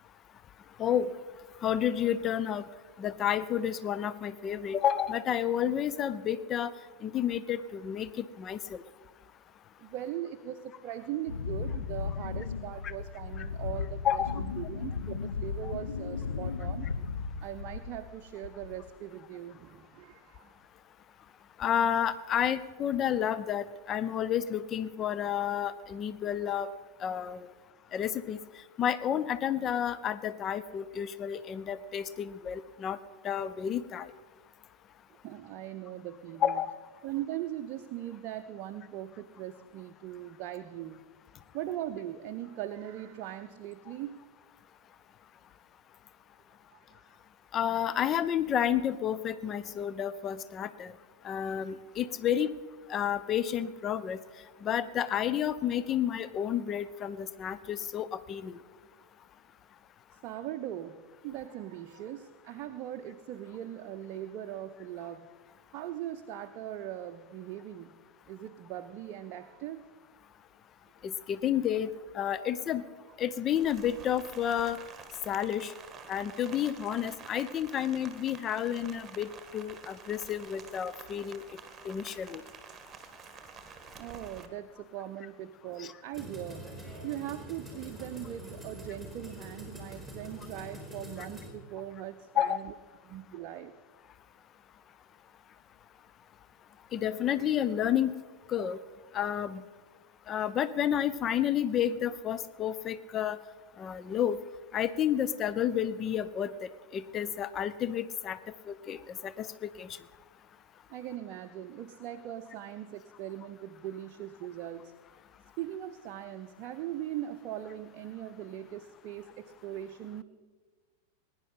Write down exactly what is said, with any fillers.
Oh, how did you turn out? The Thai food is one of my favorite, but I always a bit uh, intimidated to make it myself. Well, it was surprisingly good. The hardest part was finding all the fresh ingredients, but the flavor was uh, spot on. I might have to share the recipe with you. Uh, I could uh, love that. I'm always looking for uh, enable uh, uh, recipes. My own attempt uh, at the Thai food usually end up tasting well, not uh, very Thai. I know the feeling. Sometimes you just need that one perfect recipe to guide you. What about you? Any culinary triumphs lately? Uh, I have been trying to perfect my soda for starter. Um, it's very uh, patient progress, but the idea of making my own bread from the scratch is so appealing. Sourdough. That's ambitious. I have heard it's a real uh, labor of love. How's your starter uh, behaving? Is it bubbly and active? It's getting there. Uh, it's a it's been a bit of a salish, and to be honest, I think I might be having a bit too aggressive with uh, feeding it initially. Oh, that's a common pitfall. I hear. You have to treat them with a gentle hand. My friend tried for months before hers finally came to life. It definitely a learning curve. Uh, uh, but when I finally bake the first perfect uh, uh, loaf, I think the struggle will be uh, worth it. It is a ultimate satisfica- satisfaction. I can imagine. It's like a science experiment with delicious results. Speaking of science, have you been following any of the latest space exploration news?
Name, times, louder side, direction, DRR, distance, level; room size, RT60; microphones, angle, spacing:
voice 1, 0.8-1.1 1.6-2.7 3.0-6.7 7.0-8.8 13.4-13.5 14.0-14.4 15.6-15.7 21.6-26.7 27.0-27.5 27.9-28.4 28.8-33.0 33.2-34.1 36.4-36.7 47.5-50.9 51.2-52.5 52.9-54.2 54.6-58.5 71.0-71.9 72.1-72.8 73.2-74.8 75.3-75.7 76.1-81.4 81.8-82.4 85.8-85.9 92.4-92.6 96.9-98.1 98.5-98.8 99.1-99.6 100.3-103.4 103.8-104.4 104.7-108.4 108.7-109.0 109.2-109.9, left 9 dB, 30° left, 15 dB, 0.6 m, -30 dB
voice 2, 9.8-16.9 17.4-20.6 35.1-36.6 37.0-41.0 41.5-44.2 46.7-47.2 60.1-65.3 65.7-67.9 68.3-69.9 84.0-86.7 87.0-92.7 93.1-93.7 110.9-114.9 115.6-120.2, right 12 dB, 40° right, 7 dB, 0.7 m, -40 dB
Wind, 11.3-18.1 18.4-18.9, left 5 dB, 70° left, 0.9 m, -36 dB
Rain, 73.6-84.5, right 6 dB, 20° right, 1.7 m, -49 dB
sound 1, 86.1-91.5, right 1 dB, 5° left, 4.3 m, -45 dB
20.0 x 10.5 x 5.8 m, 1.4 s
figure-of-eight pair, 90°, 0 cm